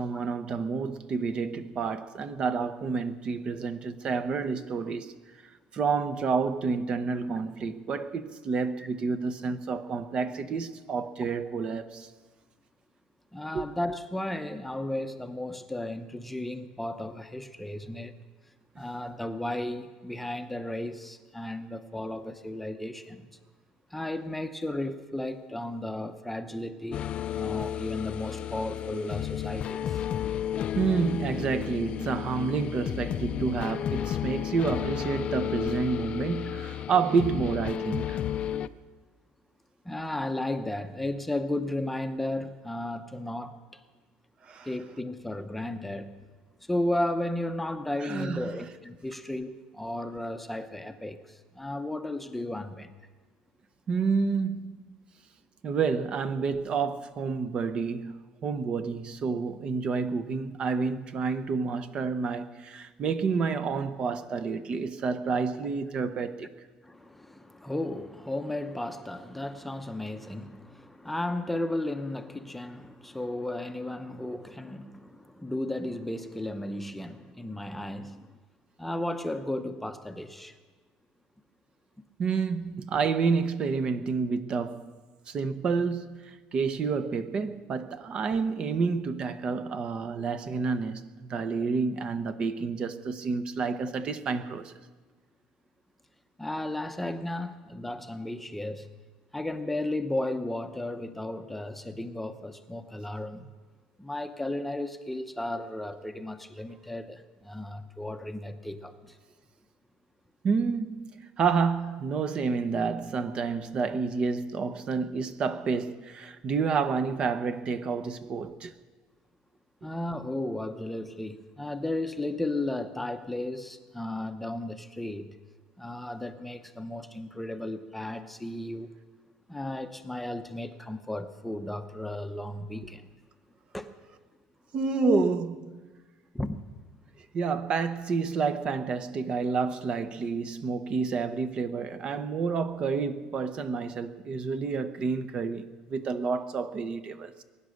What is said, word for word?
one of the most debated parts, and the documentary presented several stories from drought to internal conflict, but it's left with you the sense of complexities of their collapse. Uh, that's why always the most uh, intriguing part of a history, isn't it? Uh, the why behind the rise and the fall of a civilizations. Uh, it makes you reflect on the fragility of even the most powerful uh, societies. Hmm, exactly. It's a humbling perspective to have. It makes you appreciate the present moment a bit more, I think. Ah, I like that. It's a good reminder uh, to not take things for granted. So, uh, when you're not diving into ancient history or uh, sci-fi epics, uh, what else do you unwind? Hmm. Well, I'm a bit of homebody, homebody, so enjoy cooking. I've been trying to master my making my own pasta lately. It's surprisingly therapeutic. Oh, homemade pasta. That sounds amazing. I'm terrible in the kitchen, so uh, anyone who can do that is basically a magician in my eyes. Uh, what's your go-to pasta dish? Hmm. I've been experimenting with the simple cashew or pepe, but I'm aiming to tackle uh, lasagna next. The layering and the baking just seems like a satisfying process. Uh, lasagna, that's ambitious. I can barely boil water without uh, setting off a smoke alarm. My culinary skills are uh, pretty much limited uh, to ordering a takeout. Hmm. Haha. No shame in that. Sometimes the easiest option is the best. Do you have any favorite takeout spot? Uh, oh, absolutely. Uh, there is little uh, Thai place uh, down the street uh, that makes the most incredible pad see ew. Uh, it's my ultimate comfort food after a long weekend. Oh. Yeah, Patsy is like fantastic. I love slightly smoky, savory flavor. I'm more of curry person myself. Usually a green curry with a lots of vegetables.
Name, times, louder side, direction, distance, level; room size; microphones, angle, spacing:
voice 1, 0.0-5.1 5.7-12.1 13.5-13.7 30.7-38.2 44.4-44.7 48.0-48.7 53.9-54.8 55.6-66.5 82.2-84.9 85.3-94.7 110.4-118.7 134.7-135.9 137.3-147.4, right 5 dB, 40° right, 0.9 m, -29 dB
voice 2, 13.3-18.1 18.8-23.3 23.9-27.0 27.3-30.0 39.8-43.8 44.6-46.2 46.6-52.9 66.8-78.3 78.8-80.5 91.6-91.7 96.4-98.9 99.3-103.5 104.0-109.2 119.8-125.3 125.8-128.9 129.5-133.0 133.7-133.9 135.0-135.2 136.3-136.6, left 1 dB, 5° left, 0.8 m, -34 dB
sound 1, 26.9-38.7, left 10 dB, 45° left, 0.5 m, -32 dB
22.0 x 9.6 x 6.5 m
cardioid pair, 125°, 3 cm